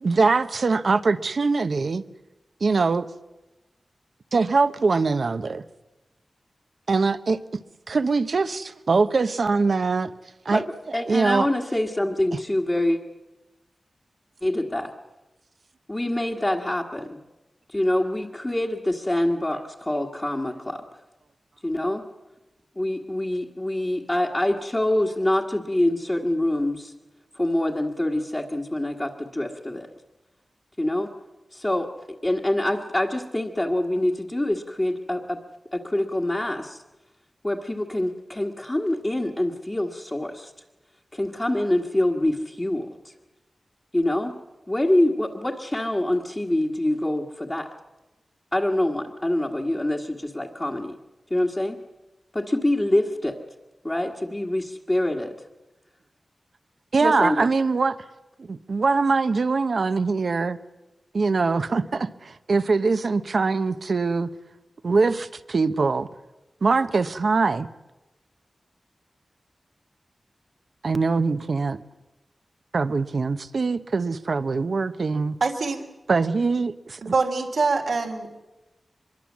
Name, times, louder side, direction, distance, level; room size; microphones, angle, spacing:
voice 1, 0.0-2.0 2.6-3.1 4.3-5.6 6.9-7.4 7.9-10.1 10.4-10.6 11.1-11.5 56.9-58.0 58.4-60.6 61.1-64.3 64.8-66.1 66.6-67.7 70.8-71.8 72.7-75.4 76.1-77.1, right 4 dB, 65° right, 0.9 m, -22 dB
voice 2, 10.9-13.0 14.4-14.9 15.9-17.2 17.7-20.8 21.6-22.0 22.7-26.9 27.3-29.9 30.8-31.1 31.5-31.9 32.2-35.4 35.7-36.8 37.4-40.5 41.1-43.1 43.9-44.4 44.7-47.7 48.5-51.0 51.3-51.8 52.3-53.4 53.8-55.3 57.0-57.5, left 1 dB, 20° left, 1.5 m, -25 dB
voice 3, 75.4-75.8 77.0-78.3, right 4 dB, 85° right, 3.1 m, -24 dB
24.0 x 22.0 x 7.4 m
wide cardioid pair, 110°, 0 cm